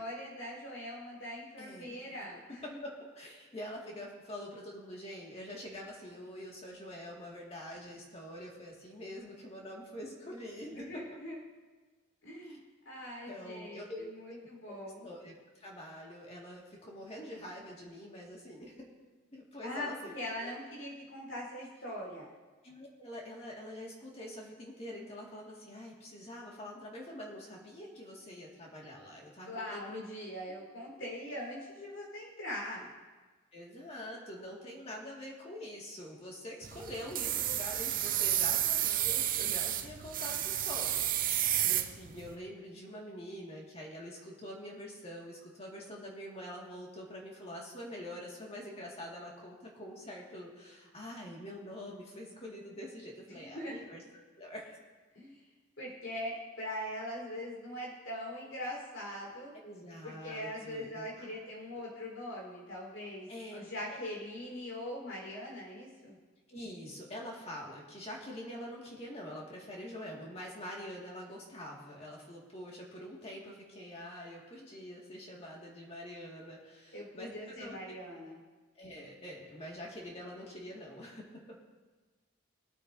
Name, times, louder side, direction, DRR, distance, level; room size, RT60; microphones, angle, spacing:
voice 1, 0.0-2.6 10.8-11.4 12.2-12.6 12.9-13.8 14.1-15.1 19.6-22.3 29.5-32.9 53.3-53.8 55.1-55.4 55.8-59.5 60.0-66.2 76.9-78.4, left 1 dB, 75° left, -3 dB, 4.2 m, -42 dB
voice 2, 1.6-2.1 2.6-11.0 12.5-12.6 13.3-14.7 15.0-18.8 19.3-20.1 20.4-20.5 22.6-30.0 31.0-31.1 33.5-54.0 54.4-54.8 59.6-61.4 63.3-63.6 63.9-64.0 66.5-77.8 78.8-81.2, left 1 dB, 30° left, -2 dB, 2.1 m, -45 dB
sound 1, 36.6-42.4, right 11 dB, 45° right, 0.5 m, -31 dB
21.5 x 8.6 x 2.7 m, 1.3 s
head